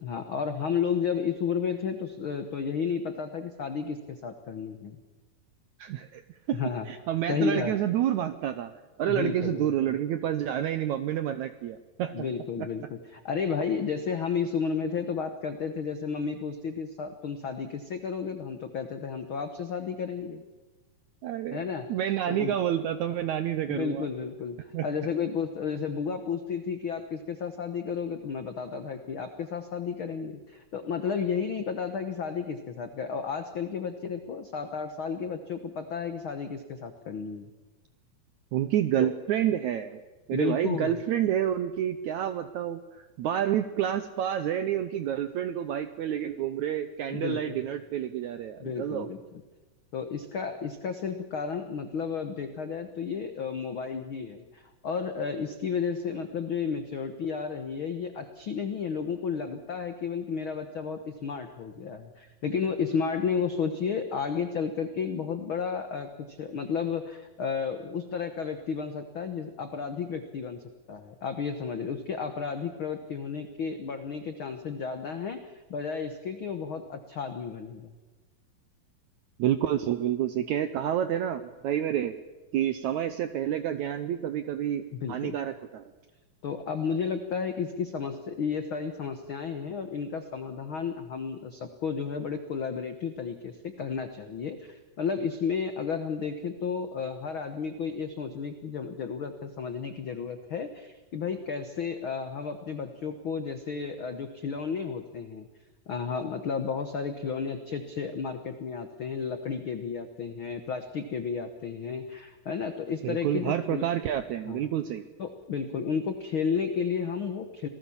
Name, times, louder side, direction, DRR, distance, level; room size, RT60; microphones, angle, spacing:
voice 1, 0.0-5.0 6.5-6.9 7.3-7.8 9.1-9.7 12.1-20.4 21.5-21.9 22.3-22.6 23.7-24.6 24.8-37.5 39.0-39.1 40.3-41.0 47.1-47.6 48.6-49.2 49.9-70.6 70.9-77.9 84.9-85.3 86.4-105.5 105.9-113.8 114.5-114.6 115.2-117.7, left 6 dB, 85° left, 8 dB, 1.1 m, -32 dB
voice 2, 5.8-6.6 6.9-8.7 9.0-12.1 12.6-12.7 21.2-24.1 24.7-24.9 38.5-40.0 40.3-49.1 79.4-82.1 82.5-85.8 113.0-115.1, right 10 dB, 75° right, 11 dB, 1.7 m, -29 dB
27.0 x 18.5 x 7.2 m, 1.2 s
omnidirectional pair, 4.3 m